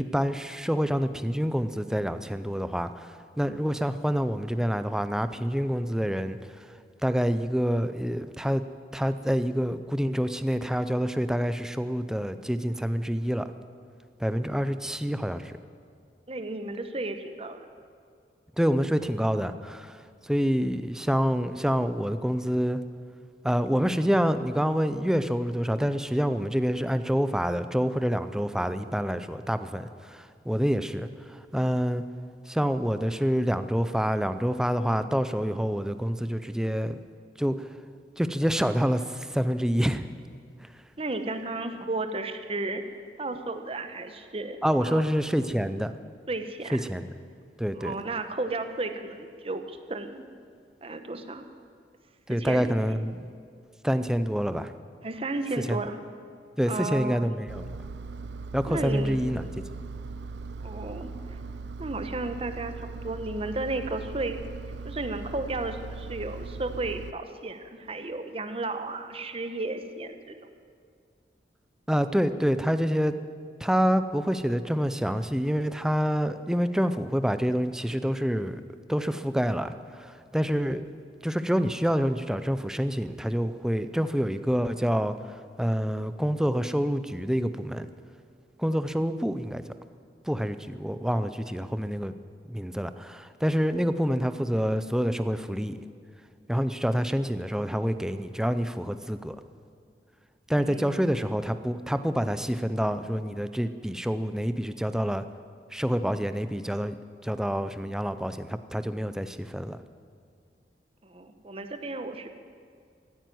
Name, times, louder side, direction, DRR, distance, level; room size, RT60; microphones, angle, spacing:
voice 1, 0.0-6.7 7.0-8.6 8.9-13.5 14.2-15.5 18.6-22.8 23.4-32.0 32.5-37.0 37.4-37.7 38.2-40.1 40.6-40.7 44.6-45.9 46.7-47.1 47.6-47.9 52.3-53.3 53.8-54.7 55.7-55.8 56.6-57.8 58.5-59.4 71.9-73.1 73.6-78.6 78.9-80.8 81.2-87.9 88.6-89.6 90.2-92.1 92.5-95.8 96.5-99.4 100.5-105.2 105.7-107.0 107.2-109.8, equal, 5° right, 11 dB, 0.5 m, -27 dB
voice 2, 16.3-17.7 41.0-42.8 43.2-45.0 46.3-46.8 47.8-50.2 50.8-51.5 52.3-52.7 55.0-56.0 56.7-57.2 58.7-59.4 60.6-61.1 61.8-64.4 64.8-70.4 100.6-101.0 111.0-112.3, right 2 dB, 35° right, 8 dB, 1.0 m, -33 dB
Engine, 57.5-67.1, right 4 dB, 85° right, 0.5 m, -39 dB
15.5 x 9.2 x 9.3 m, 2.2 s
head